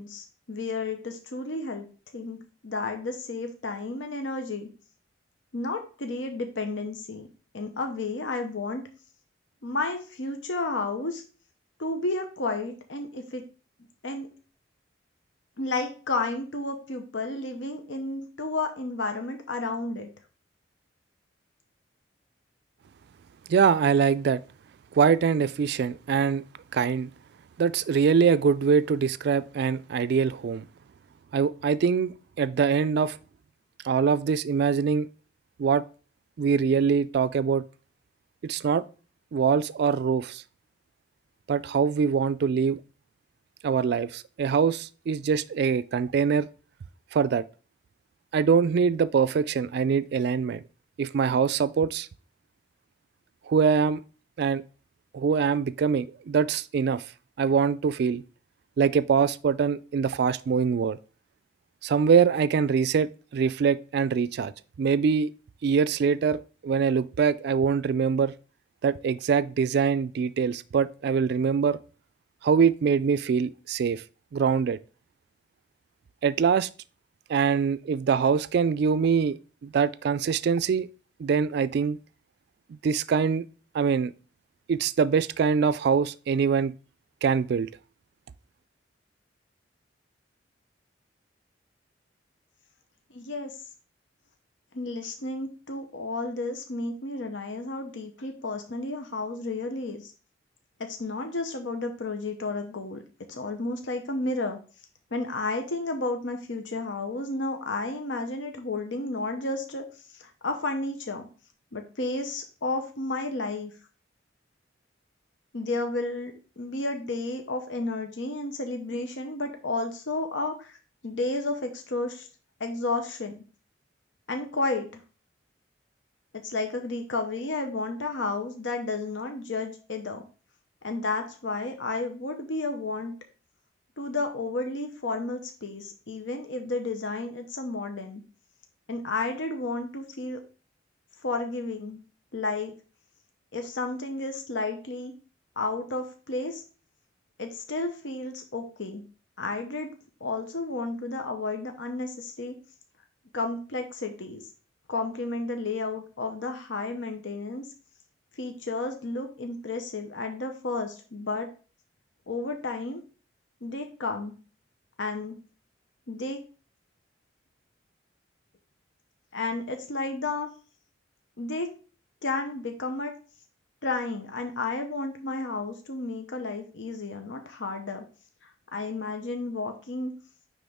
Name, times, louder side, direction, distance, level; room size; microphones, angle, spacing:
voice 1, 0.0-1.9 2.1-4.7 5.5-7.3 7.5-8.9 9.6-11.2 11.8-13.4 14.0-14.3 15.6-20.1 93.1-93.5 94.7-100.1 100.8-103.0 103.3-104.6 105.1-109.9 110.1-111.3 111.7-113.7 115.5-120.8 121.0-122.3 122.6-123.4 124.3-125.0 126.4-130.2 130.8-133.1 134.0-138.2 138.9-140.4 141.2-142.0 142.3-142.7 143.5-145.1 145.6-146.6 147.4-149.0 149.4-149.9 150.2-152.6 153.3-154.4 154.9-157.6 158.4-161.5 162.3-163.0 163.6-164.4 165.0-165.4 166.1-166.4 169.3-170.5 171.4-171.7 172.2-173.1 173.8-178.0 178.7-180.1, left 3 dB, 85° left, 0.9 m, -32 dB
voice 2, 23.5-24.4 24.9-26.4 26.7-27.1 27.6-30.6 31.3-33.2 33.8-35.1 35.6-35.8 36.4-37.6 38.4-38.8 39.3-40.4 41.5-42.8 43.6-46.5 47.1-47.4 48.3-50.6 51.0-52.1 53.5-54.0 54.4-54.6 55.1-57.0 57.4-58.2 58.8-61.0 61.8-64.5 64.8-65.3 65.6-68.3 68.8-71.8 72.4-74.0 74.3-74.8 76.2-76.7 77.3-79.4 79.6-80.9 81.2-82.0 82.7-83.4 83.7-84.1 84.7-86.7 87.2-87.7, right 6 dB, 60° right, 0.3 m, -23 dB
9.2 x 3.6 x 3.5 m
head